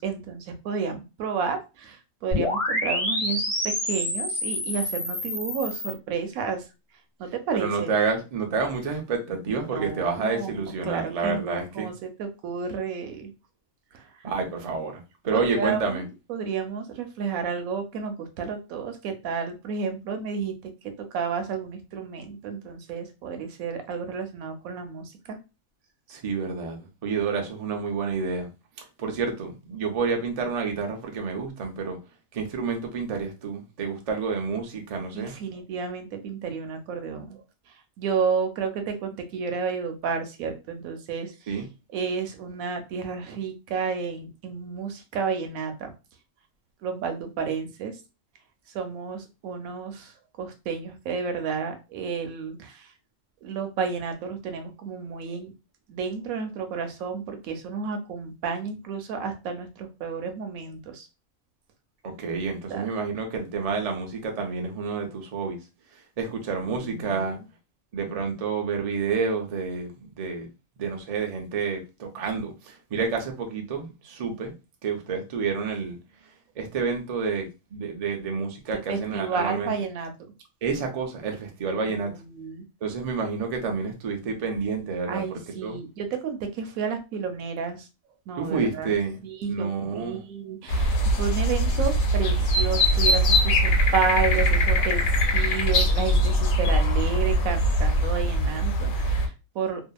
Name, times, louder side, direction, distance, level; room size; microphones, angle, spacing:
voice 1, 0.0-6.7 7.2-7.9 9.6-13.3 13.9-14.2 15.3-25.4 35.1-37.4 38.0-41.3 41.9-45.9 46.8-48.0 48.7-52.9 53.4-55.5 55.9-61.1 62.7-62.8 66.6-67.3 78.9-80.1 81.7-82.6 85.1-87.9 88.3-88.9 89.2-99.9, right 6 dB, 90° right, 1.1 m, -31 dB
sound 1, 2.3-5.9, left 1 dB, 25° left, 0.8 m, -28 dB
voice 2, 7.5-11.9 14.2-16.0 26.1-28.5 29.0-32.0 32.3-35.3 41.5-41.7 62.0-65.6 66.2-67.4 67.9-69.9 70.2-70.5 70.8-74.5 74.8-76.0 76.6-79.7 80.6-82.1 82.8-85.8 88.4-89.2 89.5-90.2, right 5 dB, 60° right, 0.4 m, -29 dB
sound 2, 90.7-99.3, equal, 85° left, 1.1 m, -22 dB
2.7 x 2.3 x 2.2 m
omnidirectional pair, 1.4 m